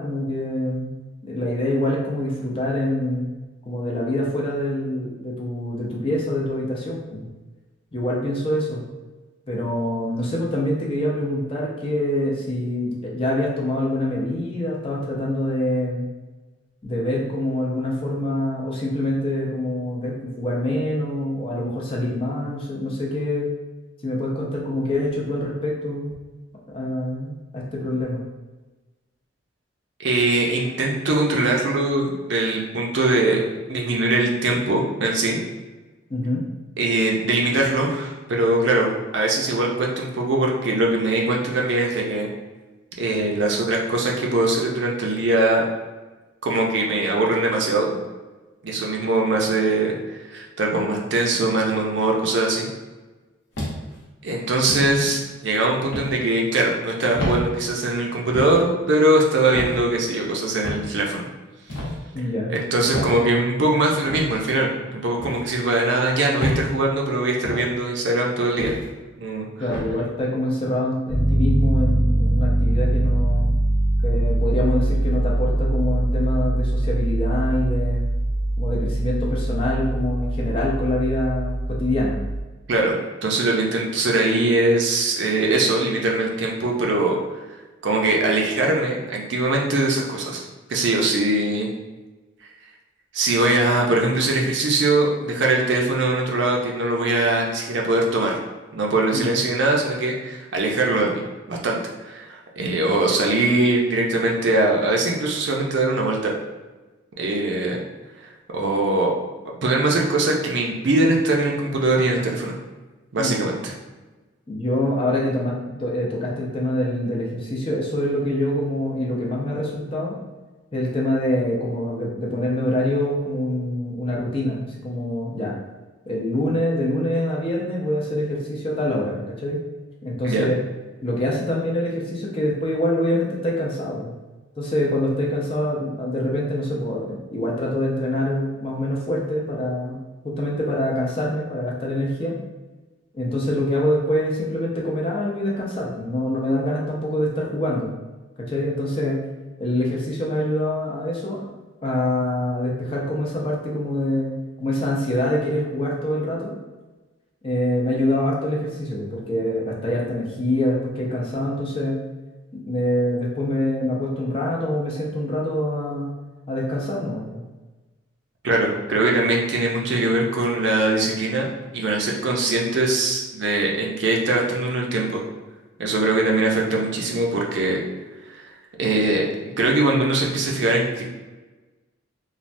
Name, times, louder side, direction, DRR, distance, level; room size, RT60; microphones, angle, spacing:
voice 1, 0.0-3.3 3.7-7.3 7.9-8.8 9.5-16.1 16.8-23.5 24.0-26.1 26.7-28.2 34.5-34.6 36.1-36.4 62.1-62.5 69.6-73.6 74.0-78.1 78.6-82.2 99.1-99.3 113.2-113.4 114.5-120.2 120.7-125.5 126.1-129.6 130.0-130.6 131.0-134.1 134.6-140.0 140.2-142.3 143.1-147.9 148.5-149.2 149.6-151.4 151.8-154.3 154.6-156.5 157.4-162.0 162.7-166.1 166.5-167.4, left 1 dB, 30° left, -2 dB, 0.5 m, -25 dB
voice 2, 30.0-33.4 33.7-35.4 36.8-42.3 43.0-45.7 46.4-48.0 48.6-49.9 50.3-52.7 54.2-61.3 62.5-68.7 69.2-69.5 82.7-87.2 87.8-90.4 90.7-91.7 93.1-98.4 98.7-101.8 102.1-106.3 107.2-107.8 108.5-109.1 109.6-112.6 113.1-113.7 130.2-130.5 168.4-171.5 171.7-175.2 175.8-177.8 178.8-179.3 179.6-181.0, right 2 dB, 60° right, 0 dB, 0.5 m, -21 dB
sound 1, 53.5-54.0 54.7-54.9 55.9-56.2 57.1-57.4 58.3-58.6 59.5-59.8 60.6-60.9 61.7-62.0 62.9-63.2 64.1-64.3 65.2-65.4 66.4-66.7 67.4-67.7 68.6-68.8 69.7-69.9, left 1 dB, 65° left, 0.9 m, -28 dB
Piano, 71.1-82.4, right 1 dB, 15° right, 0.8 m, -22 dB
3.2 x 2.2 x 2.6 m, 1.2 s
head